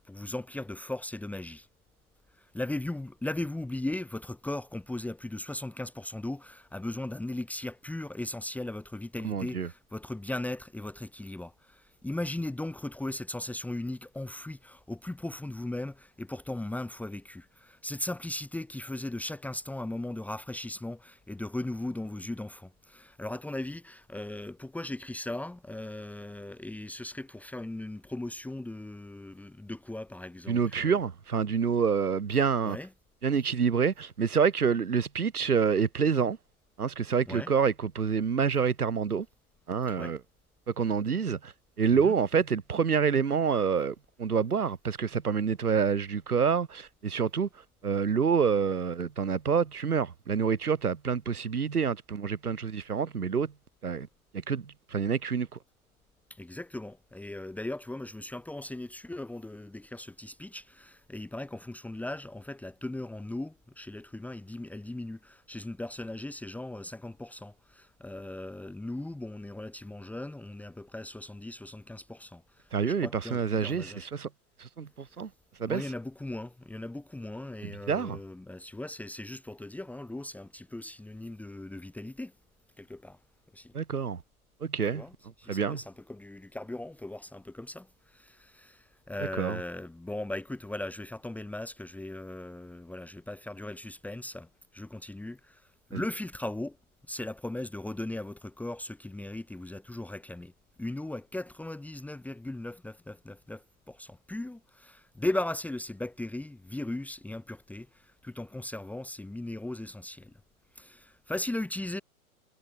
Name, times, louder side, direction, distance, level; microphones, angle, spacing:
voice 1, 0.0-1.7 2.3-31.0 32.6-32.9 37.3-37.5 39.9-40.2 41.9-42.2 56.3-74.1 75.7-82.3 82.8-83.2 83.5-83.7 84.9-96.8 97.1-100.5 100.8-110.4 110.7-112.0, left 1 dB, 5° left, 3.0 m, -38 dB
voice 2, 9.2-9.7 30.5-32.8 33.2-36.4 36.8-39.3 39.7-40.2 40.7-41.5 41.8-47.5 47.8-53.5 53.8-54.1 54.3-55.5 72.7-74.3 74.6-75.3 75.6-75.9 77.6-78.2 83.7-84.2 84.6-85.0 85.5-85.8 89.4-89.6 95.9-96.0, right 6 dB, 85° right, 1.5 m, -27 dB
figure-of-eight pair, 120°, 44 cm